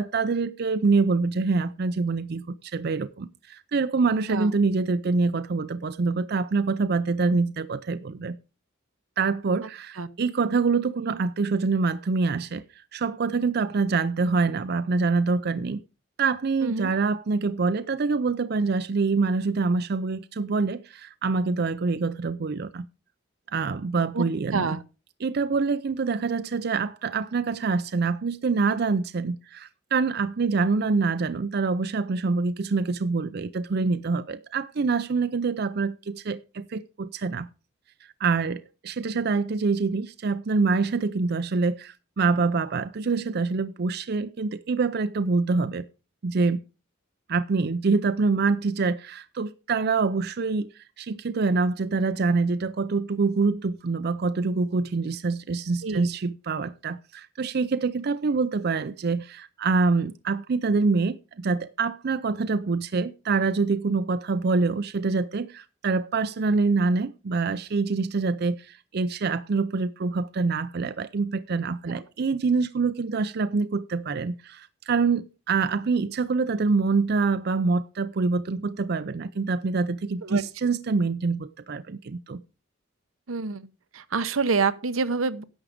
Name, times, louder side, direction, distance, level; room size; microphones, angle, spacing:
voice 1, 0.0-8.4 9.2-12.6 12.9-15.8 16.2-22.9 23.5-24.8 25.2-37.5 38.2-45.9 46.2-46.6 47.3-82.4, right 4 dB, 55° right, 0.5 m, -25 dB
voice 2, 16.6-16.9 24.1-24.2 24.5-24.8 55.8-56.1 71.9-72.0 80.2-80.4 83.3-83.6 83.9-85.4, right 4 dB, 90° right, 0.8 m, -27 dB
11.0 x 7.2 x 5.0 m
head